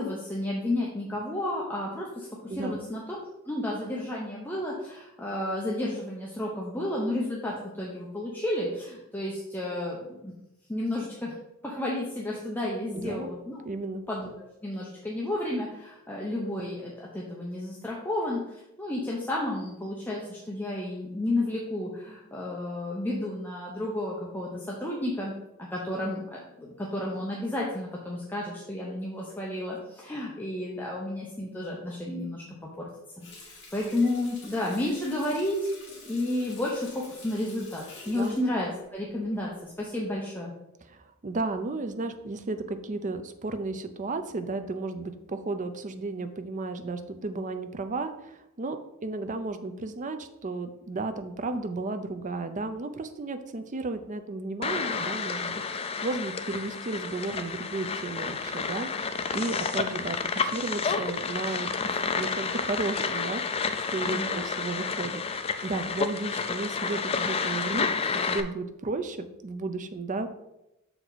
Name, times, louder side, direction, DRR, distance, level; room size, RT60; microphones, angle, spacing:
voice 1, 0.0-3.2 3.5-10.3 10.7-11.4 11.6-13.6 14.1-14.3 14.6-25.3 25.6-32.4 32.8-32.9 33.2-35.7 36.1-40.5 64.1-64.5, left 1 dB, 10° left, -4 dB, 0.8 m, -32 dB
voice 2, 2.5-2.8 12.9-13.3 13.6-14.0 38.1-38.4 40.9-67.9 68.2-70.3, right 3 dB, 35° right, 8 dB, 0.5 m, -34 dB
Water tap faucet, 33.2-39.6 40.0-40.1, left 2 dB, 55° left, 2.0 m, -48 dB
sound 1, 54.6-68.4, left 5 dB, 25° left, 0.3 m, -30 dB
6.5 x 4.6 x 4.0 m, 0.88 s
head